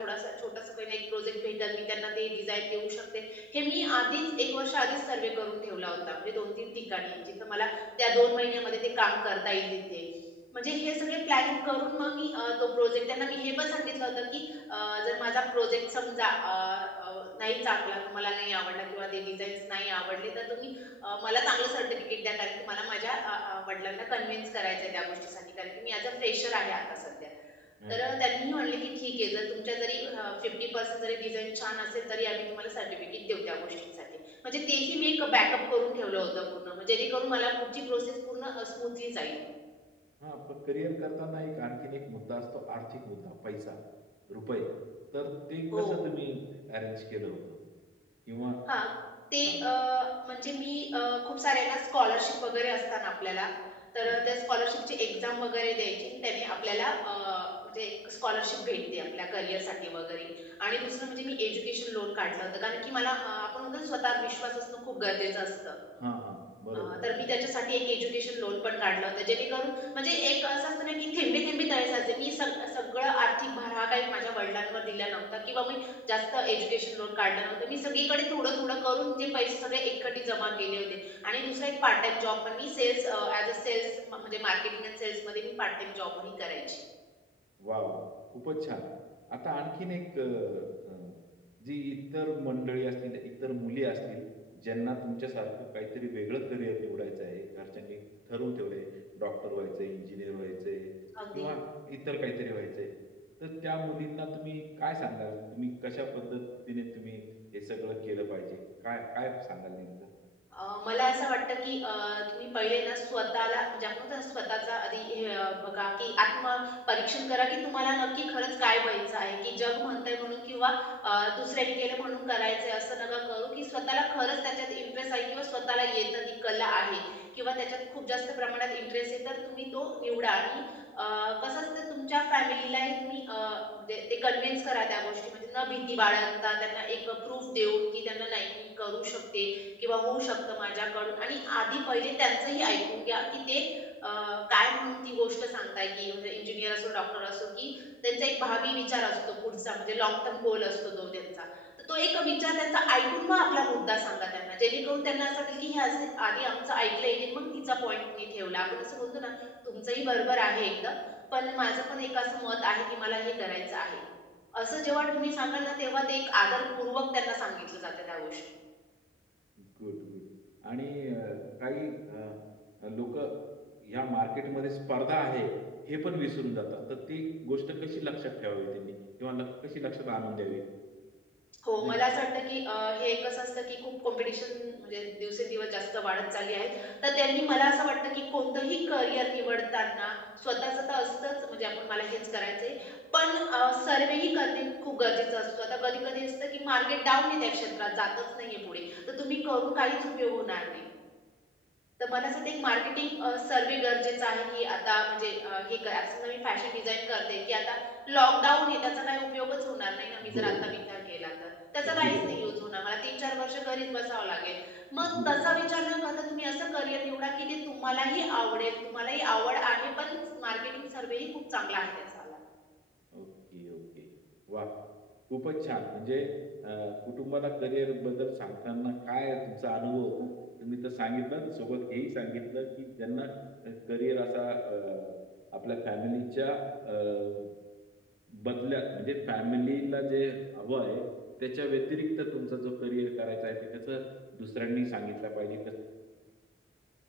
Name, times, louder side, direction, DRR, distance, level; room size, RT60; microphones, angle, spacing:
voice 1, 0.0-3.0 3.3-10.0 10.5-27.1 27.9-33.9 34.3-39.3 45.7-46.1 48.7-48.9 49.3-53.5 53.9-65.7 66.7-86.8 101.2-101.5 110.5-160.9 161.3-164.0 164.5-168.4 181.6-200.9 202.0-210.5 210.9-222.4, left 1 dB, 10° left, -5 dB, 4.6 m, -31 dB
voice 2, 40.2-43.8 44.3-44.7 45.1-47.5 48.3-48.6 49.4-49.6 54.0-54.1 66.0-67.0 87.6-88.0 88.3-88.8 89.3-91.2 91.6-94.2 94.6-98.0 98.3-98.9 99.2-100.9 101.3-102.9 103.4-107.2 107.5-109.9 169.8-170.2 170.6-172.4 172.8-173.3 173.8-175.5 175.9-178.9 179.2-180.6 181.8-181.9 210.2-210.7 211.8-212.3 215.1-215.4 223.1-223.3 223.5-224.1 224.5-224.7 225.3-226.3 226.6-230.3 230.6-233.3 233.6-235.1 235.5-237.5 238.3-241.0 241.4-243.6 243.9-244.0 244.3-245.6, right 1 dB, 55° right, 2 dB, 1.6 m, -35 dB
20.5 x 13.0 x 4.8 m, 1.3 s
head